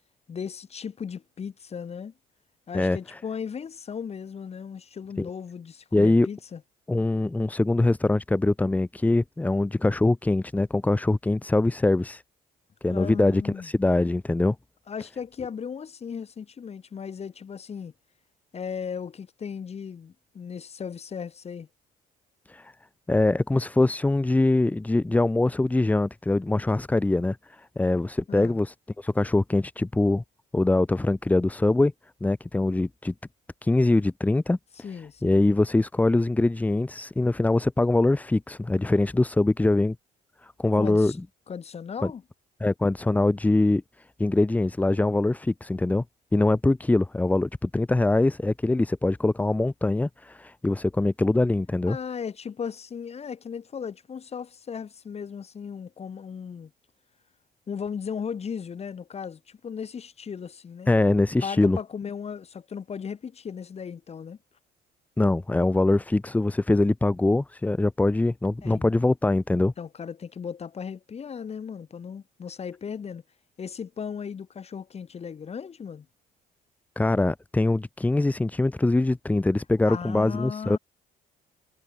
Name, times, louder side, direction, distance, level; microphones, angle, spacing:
voice 1, 0.3-2.1 2.7-6.6 12.9-13.7 14.9-17.9 18.5-21.7 28.3-28.6 34.8-35.4 40.7-41.2 41.5-42.2 51.9-56.7 57.7-60.9 61.4-64.4 68.6-68.8 69.8-73.2 73.6-76.1 79.8-80.8, left 6 dB, 40° left, 6.9 m, -36 dB
voice 2, 2.7-3.2 5.2-5.3 5.9-6.3 6.9-12.2 12.8-14.6 22.5-22.7 23.1-30.2 30.5-31.9 32.2-33.1 33.6-34.6 34.9-40.0 40.4-41.1 42.0-42.1 42.6-43.8 44.2-46.0 46.3-52.0 60.9-61.8 65.2-69.7 77.0-80.8, left 2 dB, 10° left, 0.7 m, -23 dB
cardioid pair, 110°, 17 cm